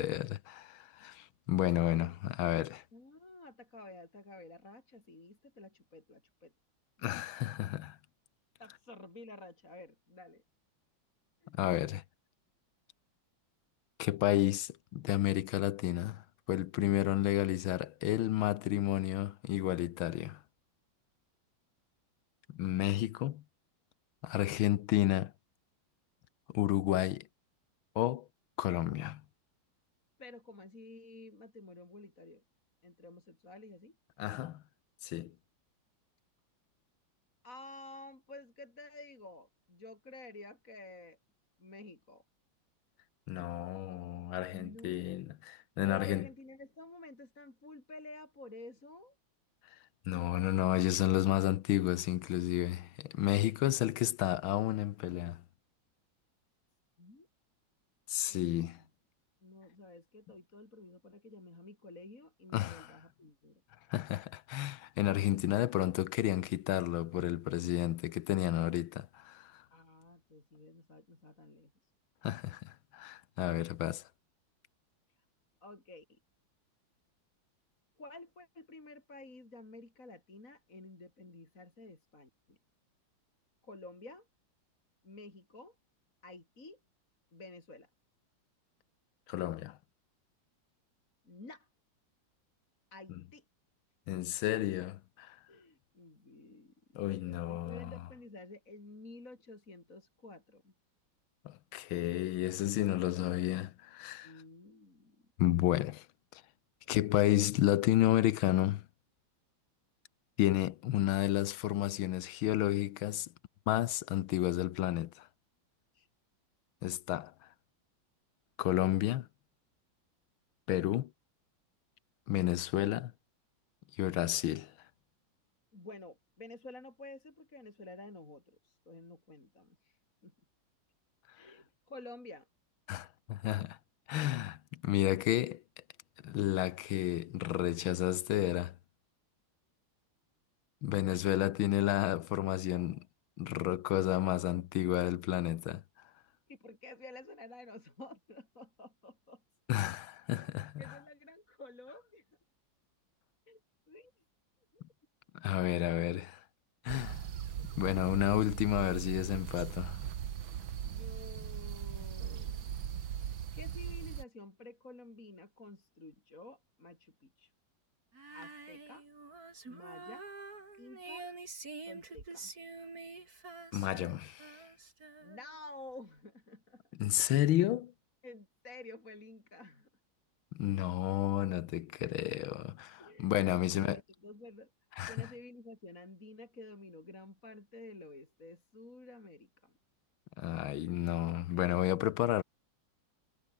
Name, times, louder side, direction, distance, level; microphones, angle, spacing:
voice 1, 0.0-2.8 7.0-8.0 11.6-12.0 14.0-16.2 16.5-20.4 22.5-23.4 24.2-25.3 26.5-27.3 27.9-28.2 28.6-29.2 34.2-34.6 35.0-35.3 43.3-46.3 50.1-55.4 58.1-58.8 62.5-62.9 63.9-69.6 72.2-74.0 89.3-89.8 94.1-95.4 96.9-98.0 101.4-104.3 105.4-106.1 106.3-106.4 106.9-108.8 110.4-113.3 113.7-115.3 116.8-117.3 118.6-119.3 120.7-121.1 122.3-123.1 124.0-124.7 132.9-133.8 134.1-135.6 136.2-138.7 140.8-143.0 143.4-145.8 149.7-150.9 155.3-156.4 156.8-157.2 157.7-160.0 173.7-174.6 177.0-177.9 180.5-184.0 185.0-185.3 190.4-192.4, left 14 dB, 85° left, 1.6 m, -31 dB
voice 2, 2.9-6.5 7.0-7.1 8.6-10.4 11.4-11.6 30.2-32.4 32.8-34.0 37.4-41.2 41.6-42.2 44.5-45.2 45.9-49.1 57.0-57.3 58.3-58.7 59.4-63.6 69.7-71.7 75.6-76.2 78.0-82.6 83.6-84.3 85.0-85.7 86.2-86.8 87.3-87.9 91.2-91.7 92.9-93.4 95.5-96.7 97.2-100.7 104.2-105.2 115.9-116.1 125.7-130.0 130.2-130.3 131.3-132.5 141.1-141.2 146.5-149.4 150.8-152.2 153.5-153.6 153.9-154.1 154.7-154.8 157.6-158.1 160.8-162.8 163.2-167.5 168.3-169.1 169.7-170.3 170.8-171.3 171.9-172.5 175.2-176.8 178.2-179.9 183.0-184.7 185.1-189.7, left 2 dB, 40° left, 4.7 m, -51 dB
sound 1, 156.9-164.2, right 9 dB, 80° right, 2.2 m, -39 dB
Female singing, 168.1-175.6, right 3 dB, 45° right, 4.3 m, -47 dB
omnidirectional pair, 2.2 m